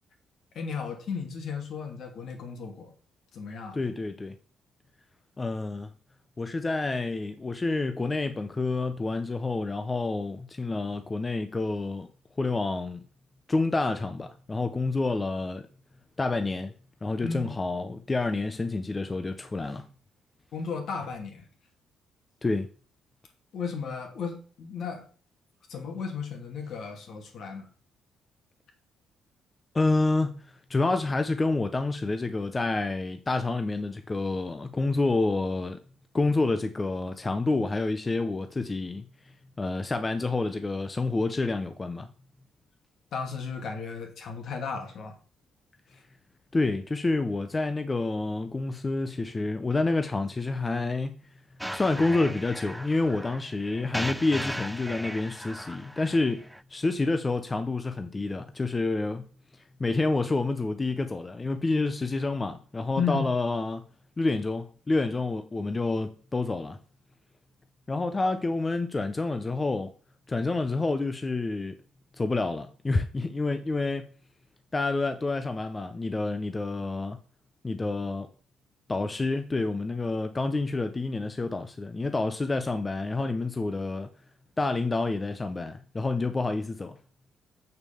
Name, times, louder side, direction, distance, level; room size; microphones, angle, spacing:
voice 1, 0.5-2.9 3.3-3.8 17.2-17.5 20.5-21.4 23.5-25.0 25.7-27.7 43.1-45.2 63.0-63.3, left 5 dB, 65° left, 2.6 m, -34 dB
voice 2, 3.7-4.3 5.4-5.9 6.4-12.1 12.4-13.0 13.5-15.7 16.2-16.7 17.0-19.9 22.4-22.7 29.7-35.8 36.1-39.0 39.6-42.1 46.5-51.1 51.7-59.3 59.8-63.8 64.2-66.8 67.9-69.9 70.3-71.8 72.1-74.1 74.7-77.2 77.6-78.3 78.9-84.1 84.6-87.0, left 3 dB, 25° left, 0.8 m, -28 dB
sound 1, 51.6-56.6, equal, 5° right, 0.4 m, -37 dB
6.7 x 6.5 x 7.1 m
cardioid pair, 95°, 0 cm